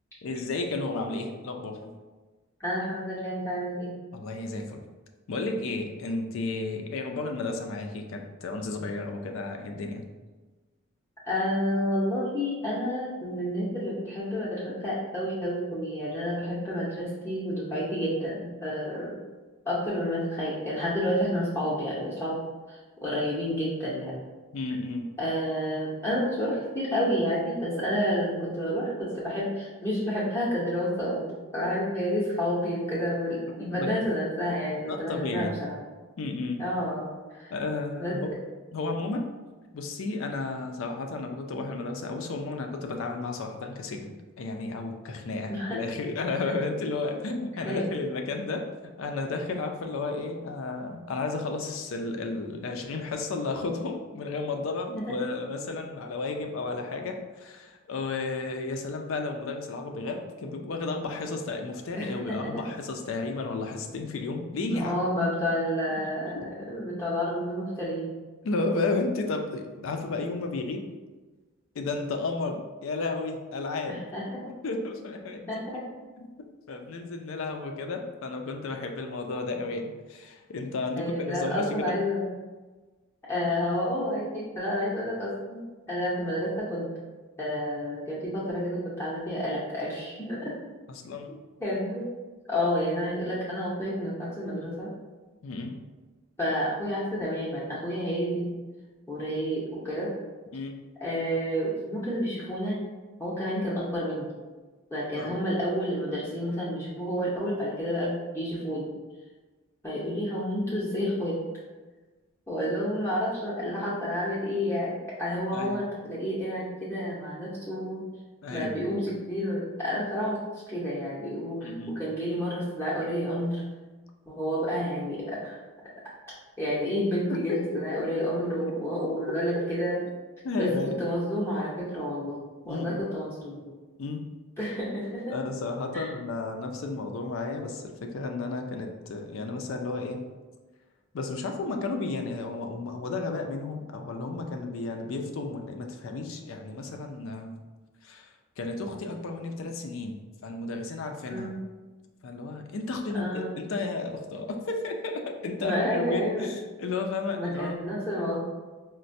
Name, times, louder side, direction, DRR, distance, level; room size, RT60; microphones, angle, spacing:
voice 1, 0.2-1.9 4.1-4.8 5.3-10.0 24.5-25.1 33.5-33.9 34.8-35.6 36.2-36.7 37.5-38.3 38.7-39.3 39.7-48.7 49.0-65.0 66.0-66.1 66.4-66.5 68.4-70.8 71.7-74.0 74.6-75.4 76.2-82.0 90.9-91.3 95.4-95.8 100.5-100.8 105.2-105.4 115.5-115.8 118.4-118.9 121.6-122.0 127.3-127.6 127.9-128.3 130.4-131.0 132.6-133.0 134.0-134.2 135.3-140.2 141.1-147.6 148.0-148.3 148.6-151.5 152.2-157.8, left 3 dB, 70° left, 4 dB, 0.4 m, -33 dB
voice 2, 2.6-3.9 11.3-19.2 19.7-22.4 22.7-24.2 25.2-31.3 31.5-35.8 36.6-37.5 38.0-38.1 45.5-45.8 47.6-47.8 55.0-55.2 61.9-62.5 64.7-68.1 73.9-74.4 75.5-75.8 81.0-82.3 83.3-85.6 85.9-86.9 87.4-90.5 91.6-92.0 92.5-94.9 96.4-98.6 99.1-100.1 101.0-102.8 103.2-104.3 104.9-108.9 109.8-111.4 112.5-114.9 115.2-118.0 118.5-120.4 120.7-123.6 124.3-125.6 126.6-130.0 130.6-132.4 132.6-133.6 134.6-135.3 135.9-136.0 151.3-151.6 153.1-153.6 155.6-156.5 157.4-158.4, equal, 10° left, -8 dB, 0.6 m, -30 dB
4.1 x 2.1 x 2.6 m, 1.3 s
head